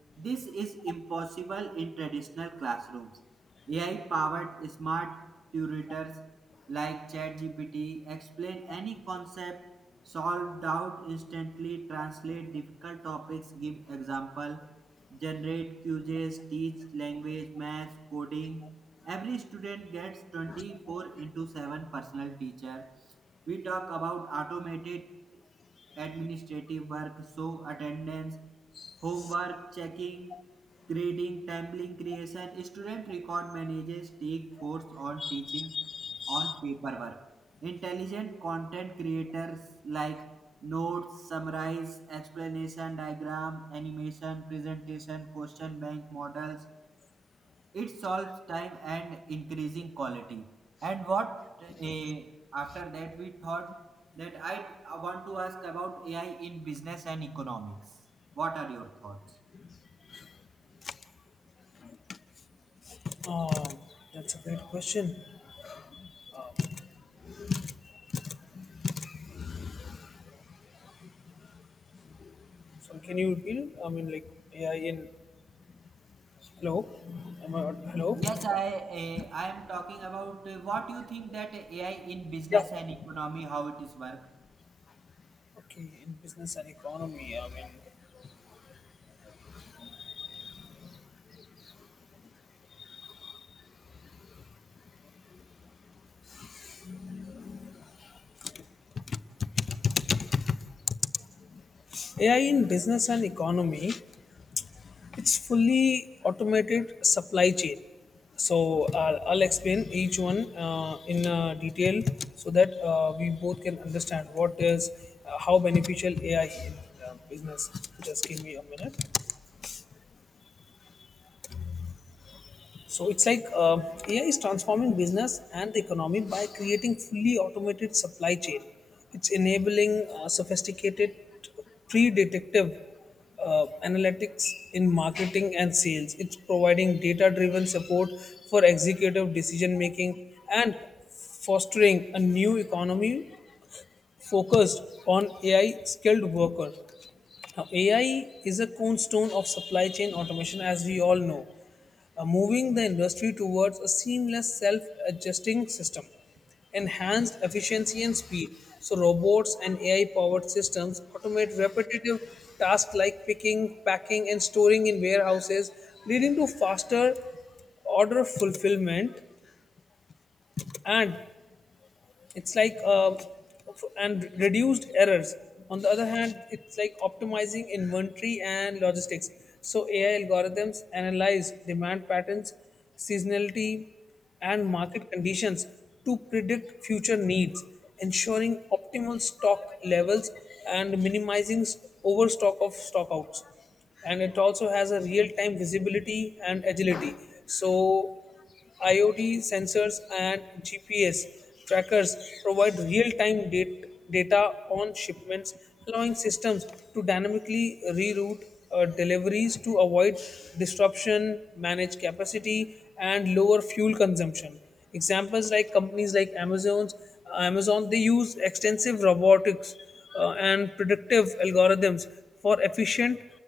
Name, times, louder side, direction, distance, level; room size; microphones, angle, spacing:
voice 1, 0.2-3.1 3.7-6.3 6.7-9.7 10.1-14.7 15.1-18.7 19.0-22.9 23.5-25.1 26.0-28.4 29.0-30.4 30.9-35.8 36.3-37.3 37.6-46.6 47.7-50.5 50.8-53.9 54.2-57.8 58.4-59.2 78.2-84.3 139.8-139.9, right 4 dB, 65° right, 2.1 m, -36 dB
voice 2, 35.2-36.5 60.1-60.3 60.9-61.0 61.8-62.2 62.9-63.8 64.1-66.8 67.2-67.7 68.1-70.1 71.0-71.1 72.2-72.3 72.9-74.2 74.5-75.1 76.6-78.3 79.2-79.3 82.5-82.6 85.8-87.8 88.1-88.3 89.3-91.0 91.4-91.5 92.9-93.4 96.3-98.1 98.4-98.6 99.1-100.6 100.9-101.0 101.5-101.6 101.9-104.0 104.5-107.8 108.4-114.9 115.2-118.9 119.6-119.8 121.5-121.9 122.3-122.4 122.7-128.6 129.2-131.1 131.9-132.8 133.4-140.2 140.5-140.8 141.4-143.3 143.7-143.8 144.2-144.8 145.1-146.7 147.0-147.1 147.4-151.4 152.2-156.0 156.7-158.5 158.8-167.2 167.8-169.1 170.6-171.2 172.3-173.3 173.8-175.3 175.7-179.3 179.6-182.5 183.0-183.8 184.4-185.6 186.1-187.6 188.0-191.7 192.0-193.2 194.0-197.2 197.5-198.1 198.8-201.2 201.7-203.7 204.1-205.4 205.9-206.7 206.9-208.4 208.7-212.7 213.0-214.6 214.9-216.9 217.3-219.7 220.1-222.1 222.4-223.2, left 5 dB, 50° left, 0.8 m, -27 dB
29.5 x 20.5 x 8.0 m
wide cardioid pair, 160°, 0 cm